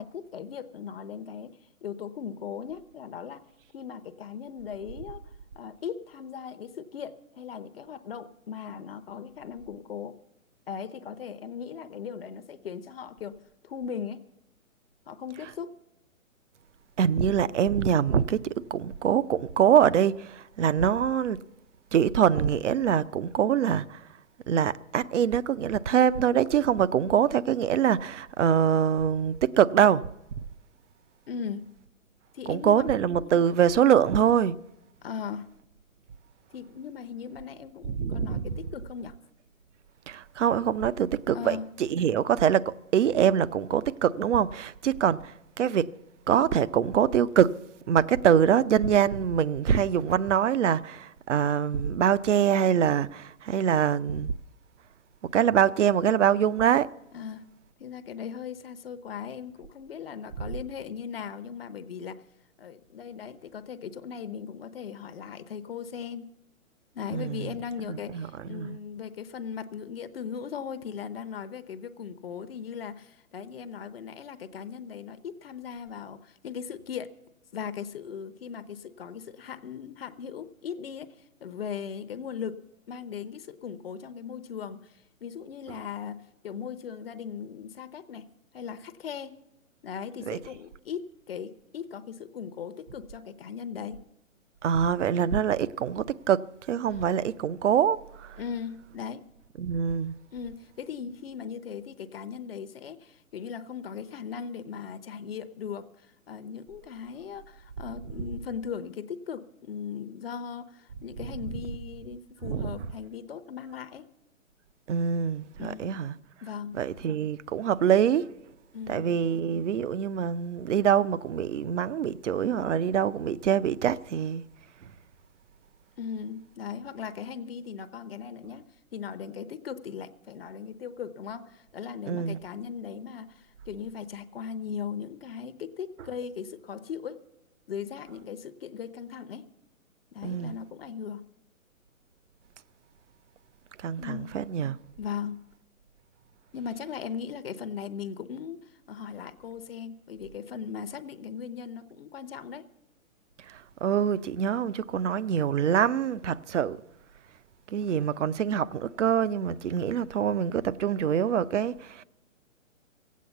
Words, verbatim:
thích cái việc nói đến cái yếu tố củng cố nhé, là đó là khi mà cái cá nhân đấy uh, ít tham gia những cái sự kiện hay là những cái hoạt động mà nó có cái khả năng củng cố đấy, thì có thể em nghĩ là cái điều đấy nó sẽ khiến cho họ kiểu thu mình ấy, họ không tiếp xúc. Hình như là em nhầm cái chữ củng cố. Củng cố ở đây là nó chỉ thuần nghĩa là củng cố là là add in, đó có nghĩa là thêm thôi đấy, chứ không phải củng cố theo cái nghĩa là uh, tích cực đâu. Ừ. Thì củng cố này là một từ về số lượng thôi. À. Thì nhưng mà hình như ban nãy em cũng có nói cái tích cực không nhỉ? Không, em không nói từ tích cực. À. Vậy chị hiểu có thể là ý em là củng cố tích cực đúng không? Chứ còn cái việc có thể củng cố tiêu cực, mà cái từ đó dân gian mình hay dùng quanh nói là uh, bao che hay là hay là một cái là bao che, một cái là bao dung đấy. À, thực ra cái đấy hơi xa xôi quá, em cũng không biết là nó có liên hệ như nào, nhưng mà bởi vì là ở đây đấy thì có thể cái chỗ này mình cũng có thể hỏi lại thầy cô xem. Đấy, bởi vì em đang nhớ cái về cái phần mặt ngữ nghĩa từ ngữ thôi, thì là đang nói về cái việc củng cố, thì như là đấy như em nói vừa nãy là cái cá nhân đấy nó ít tham gia vào những cái sự kiện, và cái sự khi mà cái sự có cái sự hạn hạn hữu ít đi ấy, về cái nguồn lực mang đến cái sự củng cố trong cái môi trường, ví dụ như là kiểu môi trường gia đình xa cách này hay là khắt khe đấy, thì sẽ cũng ít cái ít có cái sự củng cố tích cực cho cái cá nhân đấy. À, vậy là nó là ít củng cố tích cực chứ không phải là ít củng cố. Ừ, đấy. Ừ. Ừ. Thế thì khi mà như thế thì cái cá nhân đấy sẽ kiểu như là không có cái khả năng để mà trải nghiệm được uh, những cái uh, phần thưởng, những cái tích cực um, do những cái hành vi phù hợp, hành vi tốt nó mang lại. Ừ, vậy hả? Vâng. Vậy thì cũng hợp lý. Ừ. Tại vì ví dụ như mà đi đâu mà cũng bị mắng, bị chửi, hoặc là đi đâu cũng bị chê, bị trách thì ừ, đấy, hoặc là cái hành vi thì nó còn cái này nữa nhé, thì nói đến cái tích cực thì lại phải nói đến cái tiêu cực đúng không? Đó là nếu ừ. mà cái cá nhân đấy mà kiểu như phải trải qua nhiều những cái kích thích gây cái sự khó chịu ấy, dưới dạng những cái sự kiện gây căng thẳng ấy, đấy ừ. là nó cũng ảnh hưởng. Căng thẳng ừ. phết nhờ. Vâng. Nhưng mà chắc là em nghĩ là cái phần này mình cũng hỏi lại cô xem, bởi vì cái phần mà xác định cái nguyên nhân nó cũng quan trọng đấy. Ừ, chị nhớ không chứ cô nói nhiều lắm, thật sự. Cái gì mà còn sinh học nữa cơ, nhưng mà chị nghĩ là thôi mình cứ tập trung chủ yếu vào cái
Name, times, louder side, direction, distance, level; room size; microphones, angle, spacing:
voice 1, 0.0-3.5 3.7-10.2 10.7-13.4 13.6-14.2 15.1-15.8 31.3-31.7 32.3-32.9 35.0-35.5 36.5-39.1 41.3-41.7 57.1-57.5 57.8-62.2 62.6-66.3 66.9-77.1 77.5-82.6 82.9-88.3 88.5-89.4 89.8-94.0 96.9-97.0 98.4-99.2 100.3-114.1 115.6-115.9 116.4-116.8 118.7-119.1 126.0-137.2 137.7-139.5 140.1-141.2 144.0-144.3 145.0-145.4 146.5-152.7, left 7 dB, 45° left, 0.7 m, -38 dB
voice 2, 17.0-21.4 21.9-24.1 24.5-30.1 32.5-34.6 37.9-38.5 40.1-45.9 46.3-47.5 47.9-54.3 55.2-56.9 67.1-67.5 67.9-68.8 90.3-90.4 94.6-98.4 99.6-100.2 112.4-112.7 114.9-116.1 116.8-118.3 118.9-124.5 124.8-124.9 132.1-132.4 140.2-140.5 143.8-144.8 153.4-156.8 157.7-162.0, right 9 dB, 60° right, 0.6 m, -24 dB
17.5 x 8.4 x 6.9 m
hypercardioid pair, 140°, 40 cm